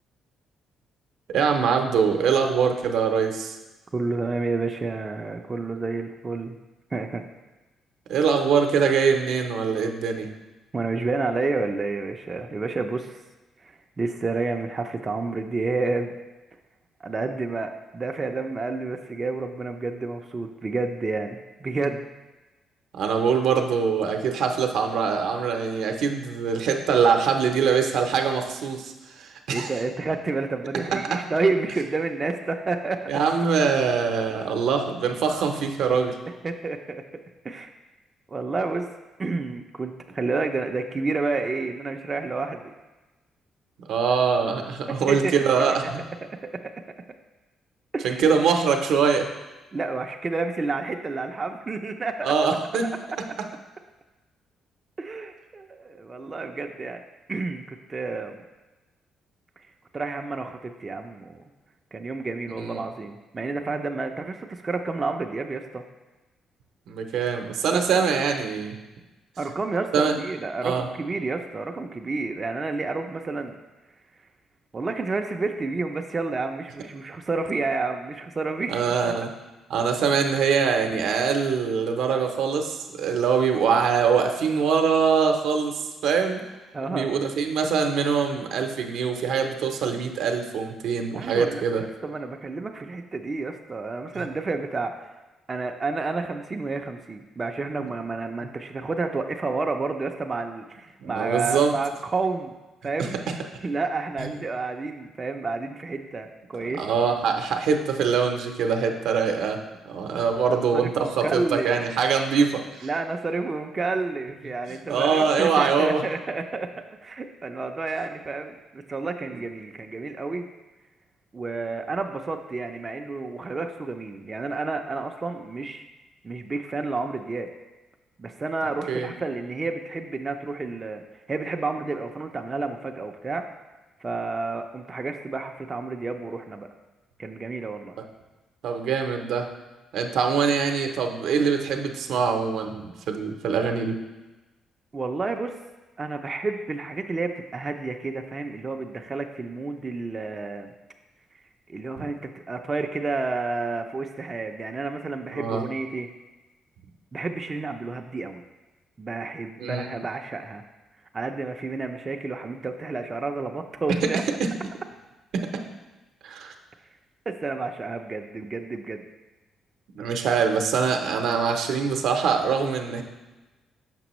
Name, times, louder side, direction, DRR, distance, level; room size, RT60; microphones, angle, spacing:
voice 1, 1.3-3.6 8.1-10.3 22.9-29.7 30.9-31.2 33.1-36.2 43.9-46.0 48.0-49.3 52.2-52.9 62.6-62.8 66.9-68.8 69.9-70.1 70.6-70.9 78.7-79.3 79.7-86.4 86.9-91.8 94.2-94.3 101.0-101.7 104.2-104.3 106.8-109.6 109.9-112.9 114.9-116.0 128.9-129.1 138.6-139.5 139.9-144.0 155.3-155.6 159.6-159.9 164.4-164.5 165.3-165.6 166.2-166.5 169.9-173.0, right 6 dB, 75° right, 4 dB, 0.6 m, -23 dB
voice 2, 3.9-6.5 6.9-7.2 10.7-13.2 13.6-16.1 17.0-22.1 29.5-33.2 36.4-37.0 37.4-37.7 38.3-38.9 39.2-42.7 44.9-45.3 45.6-45.8 46.4-46.5 47.9-48.2 49.7-52.3 53.2-53.3 55.0-57.0 57.3-58.4 59.6-59.7 59.9-61.4 61.9-65.8 67.7-68.1 69.4-73.5 74.7-78.7 79.0-79.1 86.7-87.1 91.1-95.1 95.5-102.6 102.8-103.2 103.6-106.8 110.7-111.7 112.8-116.7 117.0-120.4 121.3-125.9 126.2-127.5 128.2-131.0 131.3-133.5 134.0-136.7 137.2-138.0 144.9-145.5 146.0-150.7 151.7-156.1 157.1-158.4 159.0-160.6 161.1-164.2 167.3-169.0, right 3 dB, 30° right, 4 dB, 0.4 m, -30 dB
6.0 x 5.9 x 3.0 m, 1.1 s
cardioid pair, 90°, 0 cm